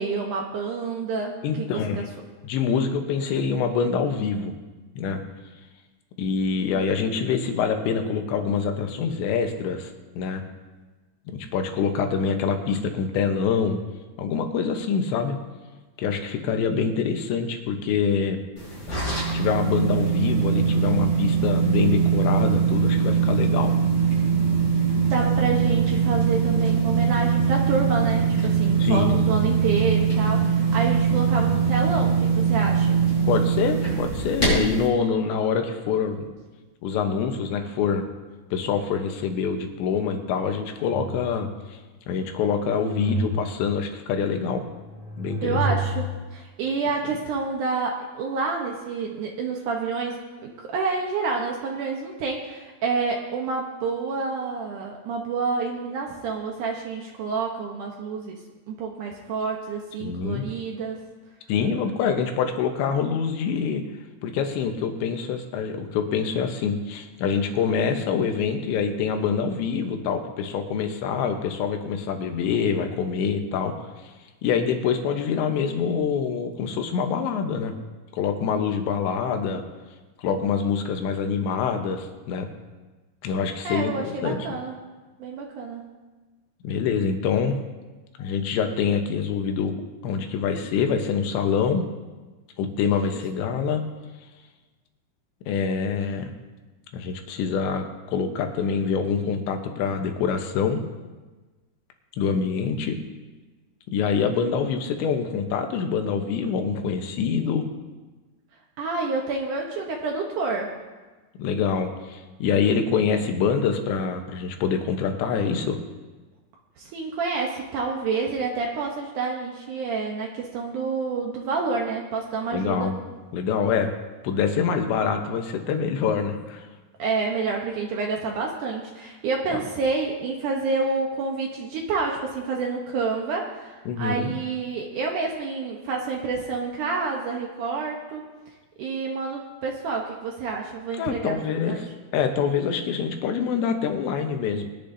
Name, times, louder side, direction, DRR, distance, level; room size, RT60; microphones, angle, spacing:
voice 1, 0.0-1.7 2.0-2.1 25.1-33.0 45.4-61.0 83.6-84.8 85.2-85.8 93.0-93.2 108.8-110.7 116.8-122.9 127.0-138.3 138.8-141.8, right 4 dB, 75° right, 0 dB, 1.8 m, -28 dB
voice 2, 1.4-2.1 2.4-4.5 5.0-5.2 6.2-9.9 10.2-10.4 11.3-13.8 14.2-15.4 16.0-18.4 19.3-23.8 28.8-29.2 33.3-36.3 36.8-38.1 38.5-41.8 42.1-44.7 45.2-45.8 60.0-60.4 61.5-63.8 64.2-73.7 74.4-77.7 78.1-79.6 80.2-82.5 83.2-84.4 86.6-87.6 88.2-89.8 90.0-91.9 92.6-93.8 95.5-96.3 96.9-100.8 102.2-103.0 103.9-107.7 111.4-115.8 122.5-123.0 123.3-123.9 124.2-126.7 129.5-129.6 133.9-134.3 141.0-144.7, left 6 dB, 85° left, 5 dB, 3.3 m, -25 dB
sound 1, 18.6-34.9, right 6 dB, 25° left, 5.4 m, -22 dB
sound 2, 40.9-41.8 42.3-43.9 44.4-46.4, equal, 45° right, 3.7 m, -31 dB
22.0 x 10.5 x 2.7 m, 1.2 s
omnidirectional pair, 5.0 m